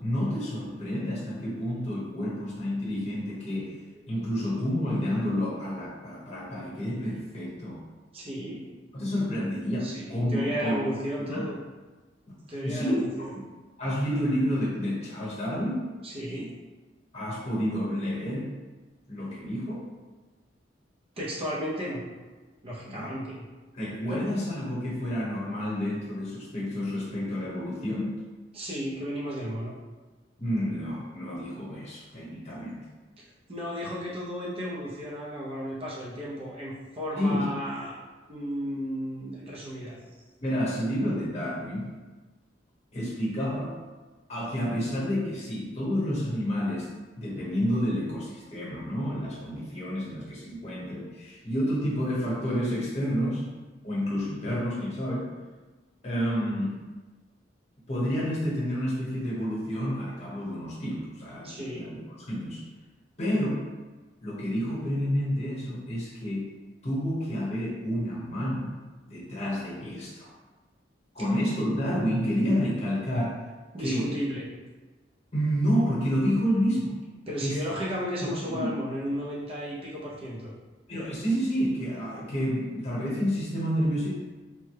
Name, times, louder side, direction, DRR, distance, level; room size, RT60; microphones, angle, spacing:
voice 1, 0.0-3.7 4.1-7.8 8.9-10.8 11.2-11.5 12.2-12.3 12.6-13.0 13.8-15.8 17.1-18.5 19.1-19.9 22.8-23.1 23.7-28.1 30.4-32.8 37.2-37.5 40.4-41.9 42.9-43.7 44.3-46.9 47.2-53.4 53.8-55.3 56.0-56.8 57.9-62.6 63.2-63.6 64.2-66.5 66.8-68.7 69.1-70.3 71.1-73.4 73.8-74.1 75.3-77.0 77.4-77.6 78.2-78.7 80.9-84.1, equal, 35° left, -5 dB, 1.0 m, -29 dB
voice 2, 8.1-8.7 9.4-9.5 9.8-11.6 12.5-13.4 16.0-16.5 21.2-22.0 22.6-23.5 24.1-24.3 28.5-29.7 33.5-38.0 38.3-40.0 61.4-61.9 73.7-74.4 77.3-80.5, equal, 30° right, -6 dB, 0.5 m, -34 dB
3.3 x 2.1 x 3.2 m, 1.3 s
head